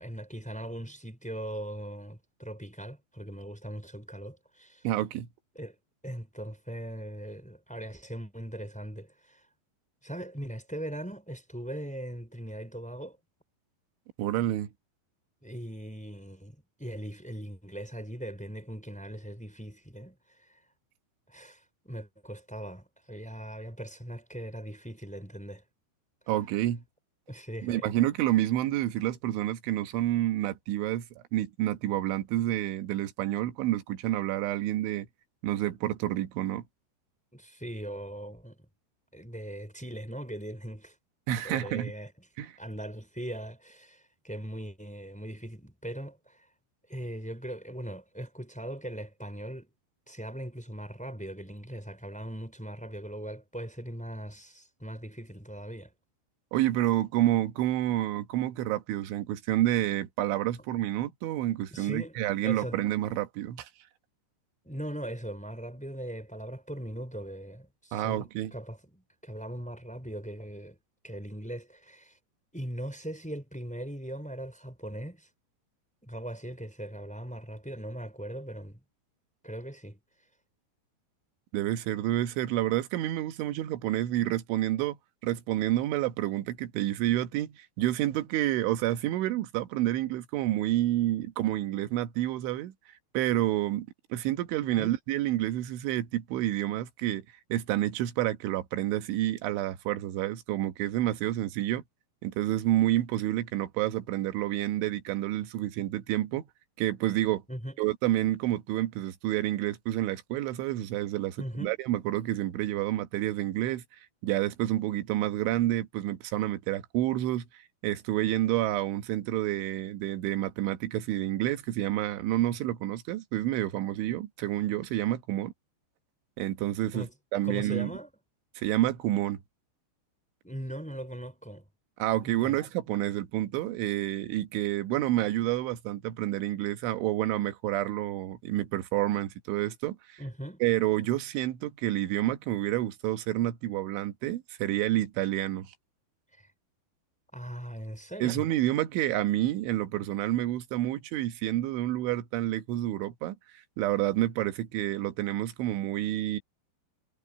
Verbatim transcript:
en, quizá en algún sitio tropical, porque me gusta mucho el calor. Ah, ok. Eh, Entonces, habría sido muy interesante. ¿Sabes? Mira, este verano estuve en Trinidad y Tobago Órale. y, y el, if- el inglés allí, depende con quién hables, es difícil, ¿eh? Me costaba. Había, había personas que era difícil de entender. Ok. Sí, Me imagino que lo mismo han de decir las personas que no son nativas ni nativohablantes de, del español cuando escuchan hablar a alguien de, no sé, Puerto Rico, ¿no? sí, o de Chile, ¿no? Que tienen, o de Andalucía, que es muy, eh, muy difícil. Pero eh, yo creo, eh, bueno, he escuchado que el español se habla incluso más rápido que el inglés, o sea, que hablan mucho más rápido, con lo cual puede ser más, más difícil todavía. Oye, pero ¿cómo, cómo, cómo que rápido? O sea, ¿en cuestión de palabras por minuto o en cuestión de Sí, que alguien lo eso. aprende más rápido? No, no, eso, más rápido de palabras por minuto, que Ah, somos ok. capaces, que hablamos más rápido que, que el inglés. Y no sé si el primer idioma era el japonés, algo así, el que se hablaba más rápido, no me acuerdo, pero creo que sí. Debe ser, debe ser. La verdad es que a mí me gusta mucho el japonés y respondiendo, respondiéndome a la pregunta que te hice yo a ti, yo siento que, o sea, sí me hubiera gustado aprender inglés como muy, como inglés nativo, ¿sabes? Pero siento que al final ¿Mm? del día el inglés es ese tipo de idiomas que están hechos para que lo aprendas así a la fuerza, ¿sabes? Como que es demasiado sencillo, entonces es muy imposible que no puedas aprenderlo bien dedicándole el suficiente tiempo, que pues digo, Ujú, yo también, como tú, empecé a estudiar inglés pues en la escuela, ¿sabes? O sea, desde la ujú, secundaria me acuerdo que siempre he llevado materias de inglés, ya después un poquito más grande, pues me empezaron a meter a cursos, estuve yendo a un centro de, de, de matemáticas y de inglés que se llama, no, no se lo conozcas, es medio famosillo, según yo, se llama Kumon, entonces ¿Cómo, es- cómo se también llama? se llama Kumon. No, no lo conozco. Ah, ok, bueno, es Vale. japonés el punto, eh, y que, bueno, me ha ayudado bastante a aprender inglés, a- o bueno, a mejorarlo y mi performance y todo esto. Ujú. Pero yo siento que el idioma que me hubiera gustado ser nativo hablante sería el italiano. Ah, ¿en Es un serio? idioma que a mí, en lo personal, me gusta mucho y siendo de un lugar tan lejos de Europa, la verdad me parece que lo tenemos como muy,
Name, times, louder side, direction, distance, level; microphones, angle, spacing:
voice 1, 0.0-4.9 5.5-5.8 6.0-9.5 10.0-13.2 15.4-20.6 21.3-25.6 27.3-27.9 37.3-38.6 39.1-40.9 41.4-42.1 42.6-46.5 46.9-49.7 50.1-55.9 61.7-62.2 62.4-62.9 64.6-70.8 71.0-72.2 72.5-75.3 76.0-78.8 79.4-80.0 94.8-94.9 107.5-107.8 111.4-111.8 126.9-127.2 127.4-128.1 130.4-131.7 132.2-132.6 140.2-140.6 146.4-146.5 147.3-148.4, right 1 dB, ahead, 4.3 m, -40 dB
voice 2, 4.9-5.3 14.2-14.7 26.3-26.8 27.6-35.1 35.4-36.6 41.3-41.9 42.4-42.5 56.5-63.7 67.9-68.5 81.5-92.7 93.1-97.3 97.5-101.8 102.2-106.5 106.8-107.4 107.8-113.8 114.2-117.5 117.8-125.5 126.4-127.1 127.3-127.9 128.6-129.4 132.0-140.2 140.6-145.7 148.2-156.4, right 14 dB, 80° right, 3.7 m, -29 dB
omnidirectional pair, 5.5 m